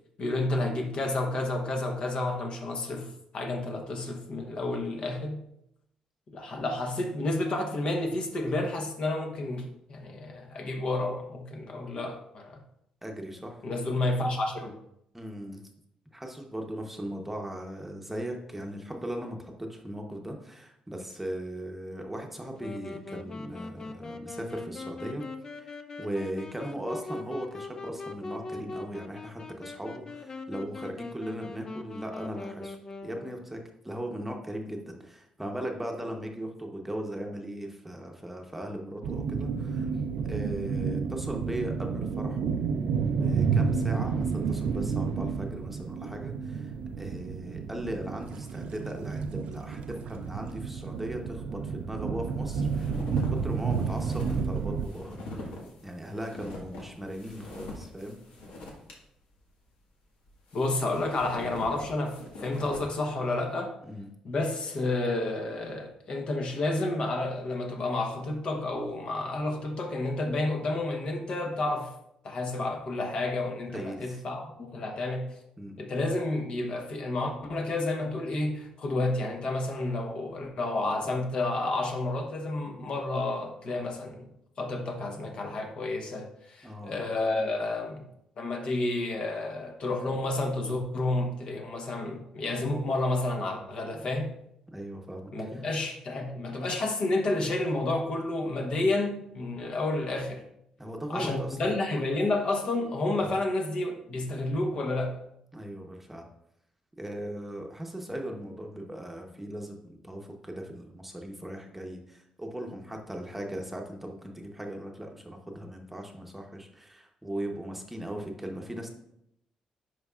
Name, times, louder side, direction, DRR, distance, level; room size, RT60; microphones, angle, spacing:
voice 1, 0.2-5.4 6.3-12.6 13.6-14.8 60.5-63.8 64.2-71.9 72.2-75.3 75.8-84.2 84.6-88.0 88.4-94.3 95.3-100.4 101.1-105.2, left 2 dB, 50° left, 3 dB, 1.0 m, -30 dB
voice 2, 13.0-13.6 15.1-15.6 16.1-25.3 25.6-39.9 40.2-42.5 43.1-55.1 55.8-58.2 63.8-64.1 73.7-74.2 75.6-75.7 86.6-87.0 94.7-95.7 100.8-101.6 103.2-103.4 105.5-106.3 107.0-118.9, right 1 dB, 10° right, 2 dB, 0.9 m, -38 dB
Wind instrument woodwind instrument, 22.6-33.5, left 3 dB, 35° left, 0.5 m, -41 dB
sound 1, 39.0-54.9, right 5 dB, 80° right, 0.5 m, -30 dB
sound 2, 52.3-58.9 59.3-59.4 60.3-62.9, left 2 dB, 90° left, 1.5 m, -43 dB
11.0 x 4.6 x 2.4 m, 0.78 s
cardioid pair, 110°, 2 cm